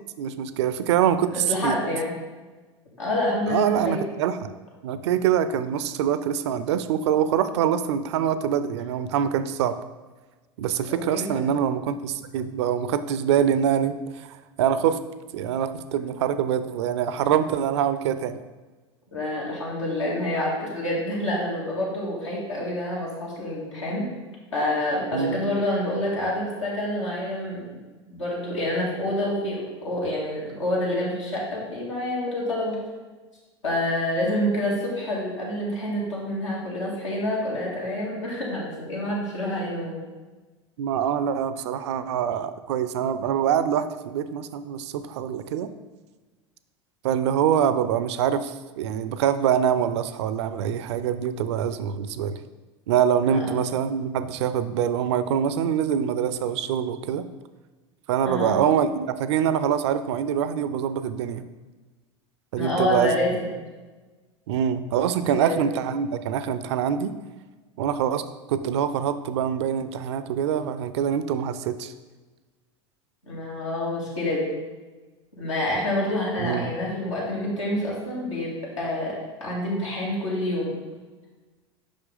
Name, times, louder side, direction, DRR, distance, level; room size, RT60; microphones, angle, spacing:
voice 1, 0.2-1.8 3.5-4.5 4.8-9.7 10.6-15.0 15.3-18.4 25.1-25.4 40.8-45.7 47.0-52.4 52.9-57.2 58.1-61.4 62.5-63.1 64.5-67.1 67.8-68.2 68.5-71.9 76.4-76.7, right 9 dB, 65° right, 12 dB, 0.4 m, -24 dB
voice 2, 1.3-2.1 3.0-4.0 10.9-11.5 19.1-24.1 24.5-27.8 28.1-32.8 33.6-40.0 53.2-53.4 58.2-58.6 62.6-63.5 65.2-65.6 73.3-74.5 75.4-80.8, left 1 dB, 80° left, -4 dB, 2.0 m, -27 dB
5.6 x 5.1 x 3.8 m, 1.3 s
hypercardioid pair, 85°, 16 cm